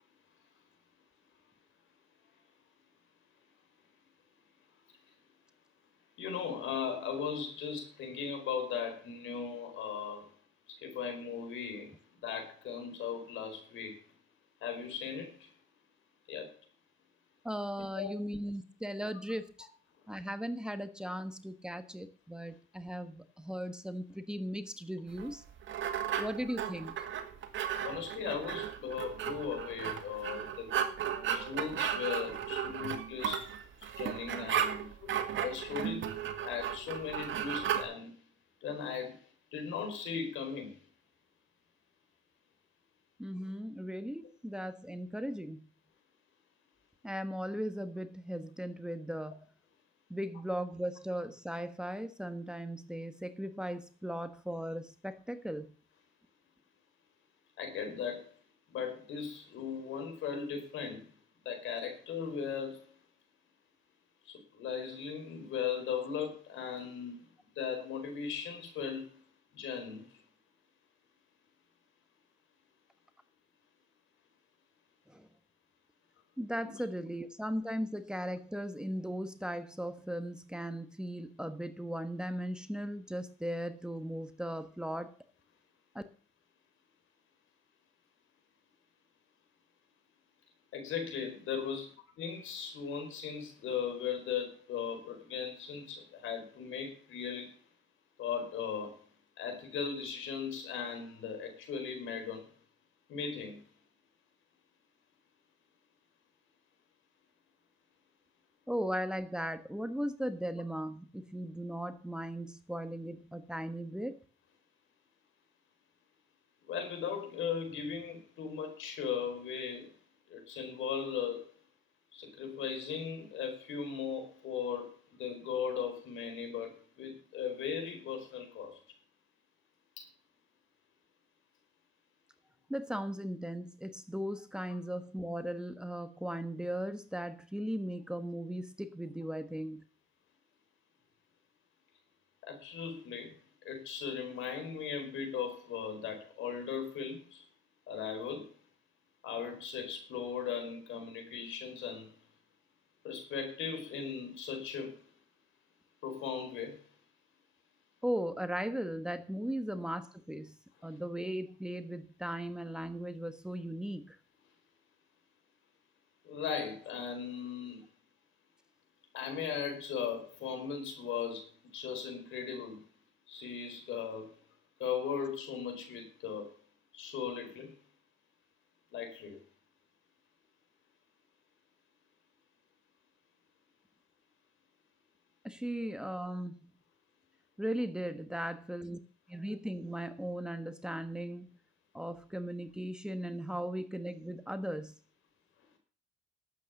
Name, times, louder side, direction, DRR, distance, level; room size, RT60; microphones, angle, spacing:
voice 1, 6.2-10.3 10.7-11.9 12.2-14.0 14.6-15.5 16.3-16.5 17.9-18.1 27.8-30.8 31.2-33.5 33.8-34.9 35.4-36.1 36.4-38.2 38.6-39.2 39.5-40.8 57.6-58.2 58.7-61.1 61.4-62.9 64.3-67.2 67.5-69.2 69.5-70.1 76.6-76.7 90.7-97.5 98.2-99.0 99.4-102.5 103.1-103.6 116.7-119.9 120.3-121.4 122.1-124.9 125.2-128.8 130.0-130.1 142.4-143.3 143.6-147.4 147.9-148.5 149.2-152.1 153.0-155.0 156.0-156.8 166.2-167.8 169.1-172.8 173.3-174.3 174.8-176.5 176.9-177.7 178.9-179.4, left 7 dB, 85° left, 5 dB, 4.7 m, -38 dB
voice 2, 17.4-19.7 20.1-25.4 26.2-27.0 43.2-45.7 47.0-49.4 50.1-55.7 75.1-75.3 76.4-85.1 85.9-86.0 108.7-114.1 132.7-139.8 158.0-160.6 160.8-164.2 185.4-186.7 187.6-189.0 189.3-191.5 191.9-195.0, equal, 5° right, 10 dB, 1.3 m, -38 dB
sound 1, 25.2-37.8, right 9 dB, 75° right, 2.0 m, -35 dB
12.0 x 8.6 x 7.2 m, 0.42 s
cardioid pair, 90°, 20 cm